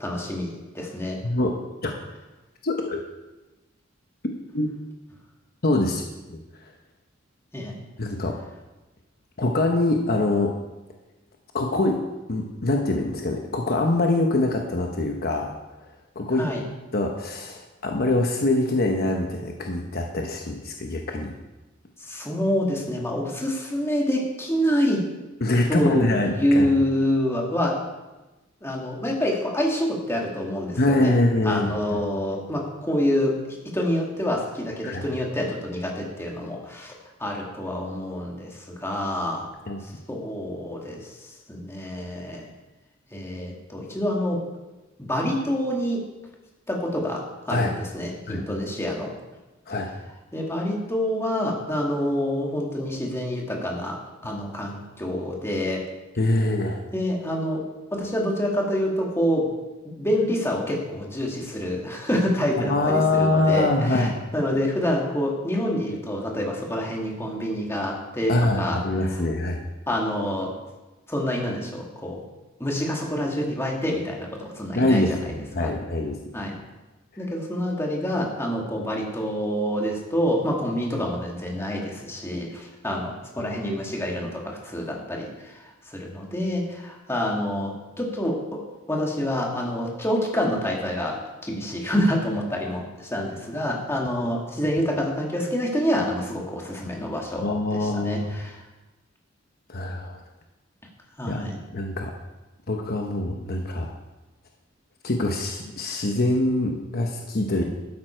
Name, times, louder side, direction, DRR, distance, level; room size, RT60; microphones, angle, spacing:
voice 1, 0.0-1.2 7.5-7.8 16.4-16.6 22.0-25.0 25.7-27.8 28.6-31.1 31.4-33.4 33.7-36.9 37.2-39.5 39.8-41.1 41.5-42.5 43.1-44.4 45.0-46.0 46.7-49.1 50.3-55.8 56.9-57.6 57.9-59.5 60.0-68.8 69.9-70.5 71.1-72.2 72.6-75.0 75.6-75.7 76.3-76.5 77.2-85.6 85.9-88.6 88.9-98.6 101.2-101.6, equal, 15° left, -1 dB, 2.2 m, -27 dB
voice 2, 1.2-1.5 1.8-1.9 2.6-3.0 4.5-4.7 5.6-6.7 8.0-8.4 9.4-10.5 11.5-12.0 12.3-15.5 15.8-15.9 16.1-16.4 16.9-21.3 25.4-26.7 30.8-32.0 34.8-35.0 39.7-39.8 47.5-47.7 48.3-48.4 49.7-49.9 56.2-56.8 62.6-64.2 68.3-69.6 74.7-76.2 77.1-77.3 83.4-83.6 97.4-98.3 99.7-100.2 101.3-101.5 101.7-102.1 102.7-103.9 105.0-107.6, left 2 dB, 50° left, 2 dB, 1.0 m, -24 dB
12.5 x 9.7 x 4.5 m, 1.1 s
head